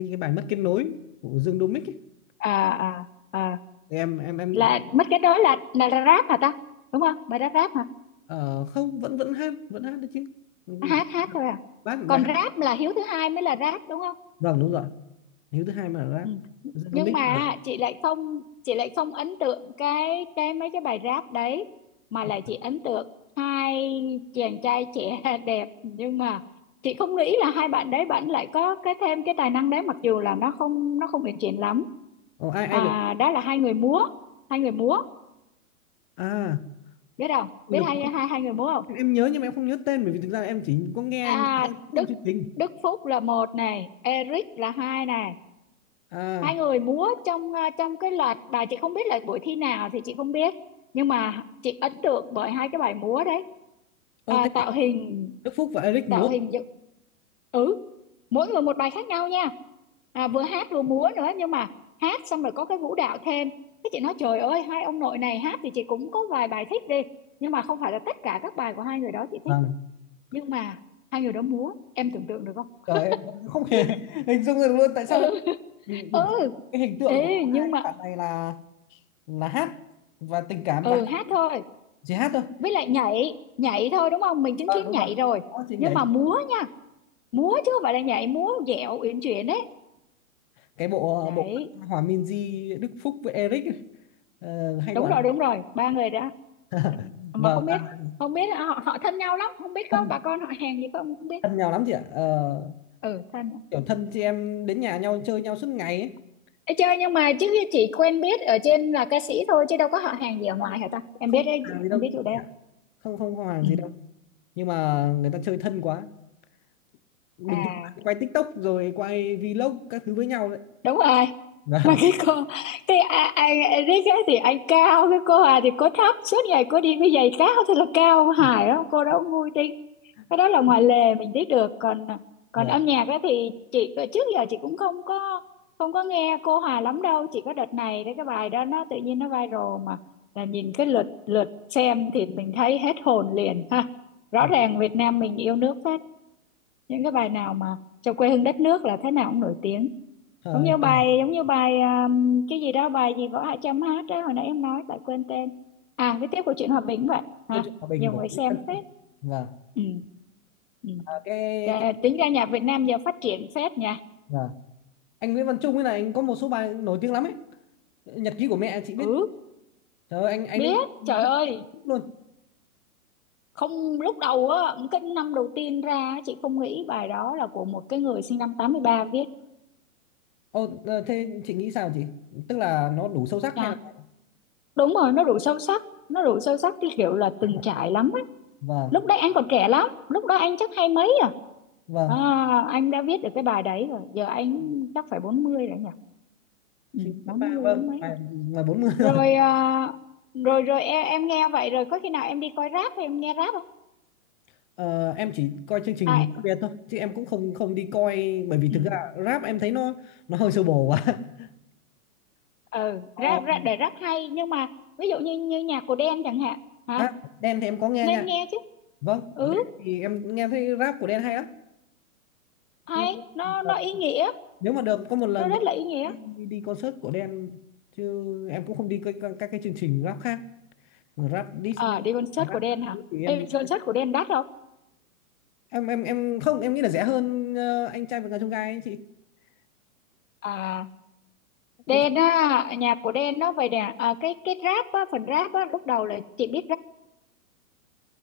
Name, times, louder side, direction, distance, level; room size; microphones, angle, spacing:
voice 1, 0.0-2.0 3.9-4.7 8.3-10.3 10.7-11.0 11.3-11.4 11.9-12.3 14.4-15.0 15.5-16.3 16.7-17.4 32.4-32.9 36.2-36.6 37.7-38.1 38.9-42.5 46.1-46.5 54.3-54.4 55.4-56.3 69.5-69.8 72.9-75.3 75.9-76.3 76.7-78.6 79.3-79.8 80.2-81.0 82.0-82.5 84.7-85.1 85.5-86.0 90.8-91.4 91.7-93.8 94.4-95.3 96.7-98.1 99.9-100.1 101.4-102.7 103.7-106.1 110.6-110.7 111.3-112.5 113.0-113.9 114.6-116.1 117.4-117.7 118.0-120.6 121.7-122.0 128.4-128.5 130.2-130.3 132.6-132.7 144.4-144.5 150.4-151.0 157.5-158.8 159.2-159.5 161.1-161.8 164.3-164.5 165.2-167.4 168.1-169.1 170.1-170.8 171.0-171.3 171.8-172.1 180.5-183.8 187.5-187.6 188.6-188.9 191.9-192.2 197.0-199.2 204.8-211.5 213.2-213.7 217.0-217.1 217.4-218.3 219.0-221.5 222.9-223.7 224.6-225.6 226.1-227.6 228.0-230.4 231.2-232.0 232.4-232.6 232.9-233.5 235.7-239.0 241.9-242.0, left 15 dB, 35° left, 1.0 m, -27 dB
voice 2, 2.4-3.1 3.3-3.6 4.5-6.5 6.9-7.9 10.8-11.6 12.1-14.1 16.2-16.4 16.9-21.6 22.1-23.1 23.4-26.4 26.8-31.9 32.7-34.1 34.5-35.0 37.2-38.8 41.2-42.1 42.6-45.4 46.4-50.5 50.9-53.4 54.3-55.3 56.1-56.6 57.5-57.8 58.3-59.5 60.1-61.7 62.0-63.5 63.9-67.1 67.4-69.5 70.3-70.8 71.1-72.6 73.7-73.9 75.1-75.6 75.9-76.5 77.1-77.8 80.8-81.6 82.6-83.3 83.6-85.4 85.8-86.7 87.3-89.7 91.2-91.7 94.9-96.3 97.3-97.8 98.2-101.4 103.0-103.6 106.7-112.4 113.6-113.8 117.5-117.9 120.8-121.3 121.8-129.7 130.3-132.2 132.5-135.4 135.8-140.0 140.3-143.9 144.3-146.0 146.9-147.8 148.0-149.9 150.5-155.6 156.0-157.2 157.5-157.6 158.0-158.8 159.8-160.0 160.8-161.0 161.7-164.0 169.0-169.3 170.6-171.6 173.6-179.3 183.6-183.7 184.8-185.8 186.1-188.2 188.9-191.3 192.1-195.9 196.9-198.0 199.0-200.0 200.3-203.6 206.1-206.3 208.7-208.9 212.7-214.7 215.0-216.6 216.9-217.0 218.0-218.5 219.4-219.6 222.9-224.3 225.4-226.1 231.8-233.0 233.3-234.5 240.4-240.9 241.9-246.8, left 11 dB, 60° left, 1.4 m, -24 dB
26.5 x 12.5 x 9.5 m
hypercardioid pair, 130°, 43 cm